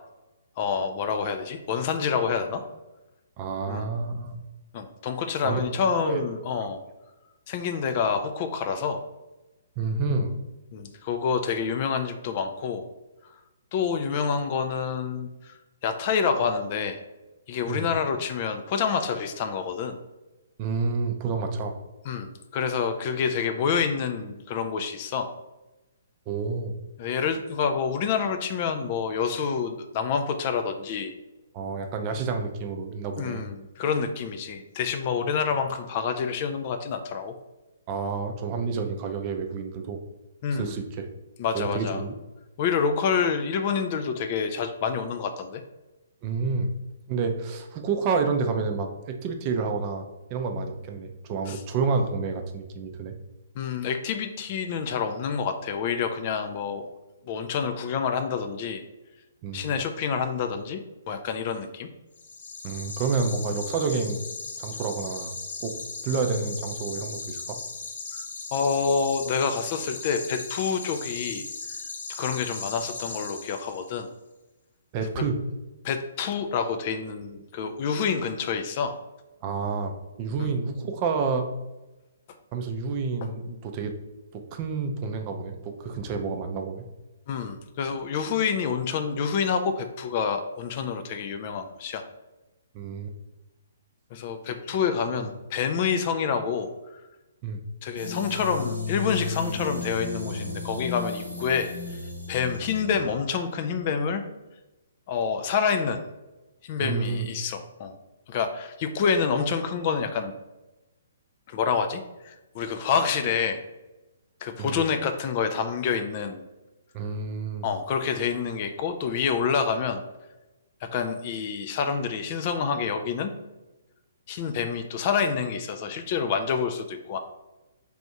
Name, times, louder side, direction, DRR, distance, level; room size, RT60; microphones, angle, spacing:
voice 1, 0.6-2.6 3.7-3.9 4.7-6.8 7.5-9.0 10.7-12.8 13.7-17.0 17.5-20.0 22.1-25.3 27.0-31.1 33.2-37.3 40.4-40.7 41.4-42.0 42.6-45.6 51.5-51.6 53.6-56.9 57.3-58.8 59.5-61.9 68.1-68.3 68.5-71.4 72.1-74.1 75.8-79.0 80.4-80.5 87.3-92.0 94.1-97.0 97.8-102.0 102.3-104.2 105.1-106.0 106.6-108.0 108.3-110.3 111.5-113.6 114.4-116.4 117.6-120.0 120.8-123.4 124.3-127.2, left 6 dB, 35° left, 7 dB, 0.3 m, -27 dB
voice 2, 3.4-4.3 5.4-6.2 9.8-10.3 17.7-17.9 20.6-21.8 26.3-26.8 31.5-33.4 37.9-40.0 40.5-41.1 41.5-42.2 46.2-46.7 47.1-53.1 59.4-59.7 62.6-64.2 64.6-65.3 65.6-65.7 66.0-67.6 74.9-75.4 79.4-81.5 82.5-83.9 84.3-86.8 92.7-93.1 97.4-97.6 106.8-107.3 114.6-114.7 116.9-117.7, right 4 dB, 30° right, 5 dB, 0.5 m, -29 dB
sound 1, 62.1-74.0, left 4 dB, 55° left, 0.7 m, -37 dB
sound 2, 98.0-103.2, left 3 dB, 90° left, 0.8 m, -34 dB
3.4 x 2.6 x 4.3 m, 1.0 s
figure-of-eight pair, 125°, 0 cm